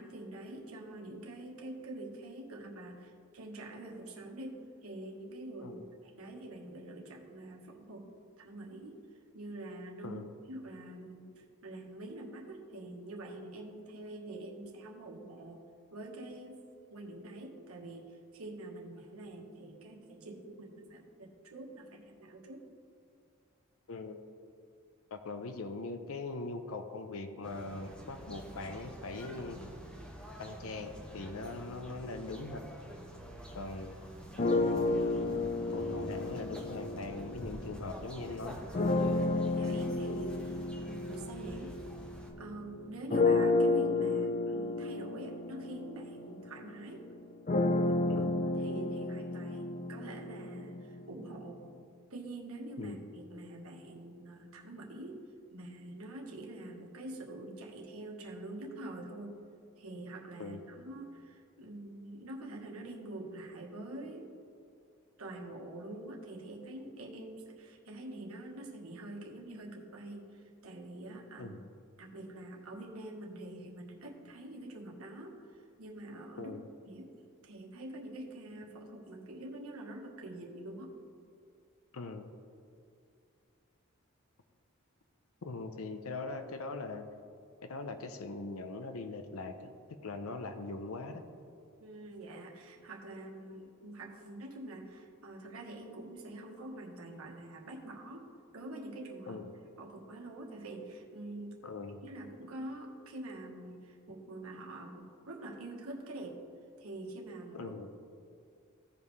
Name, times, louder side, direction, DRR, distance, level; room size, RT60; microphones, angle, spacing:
voice 1, 0.0-5.8 6.1-8.1 8.4-9.0 9.3-11.3 11.6-15.6 15.9-16.6 16.9-22.7 39.0-41.7 42.4-47.1 48.2-48.3 48.6-51.6 52.1-55.2 55.5-59.4 59.8-64.3 65.2-71.6 72.0-76.5 76.9-77.1 77.4-81.0 91.8-99.4 99.8-101.6 102.0-106.4 106.8-107.7, right 1 dB, 90° right, 0 dB, 1.4 m, -45 dB
voice 2, 23.9-24.2 25.1-29.6 30.4-32.6 33.5-34.1 35.7-38.6 48.1-48.3 52.8-53.0 60.4-60.6 71.4-71.7 76.4-76.7 81.9-82.3 85.4-87.1 87.6-89.7 90.0-91.2 99.3-99.6 101.6-102.0 107.5-107.9, left 3 dB, 85° left, 8 dB, 0.7 m, -41 dB
sound 1, 27.4-42.3, equal, 5° left, 0.8 m, -48 dB
sound 2, 34.4-37.9 38.7-42.5 43.1-51.1, left 3 dB, 35° left, 0.5 m, -31 dB
15.5 x 5.3 x 3.2 m, 2.5 s
head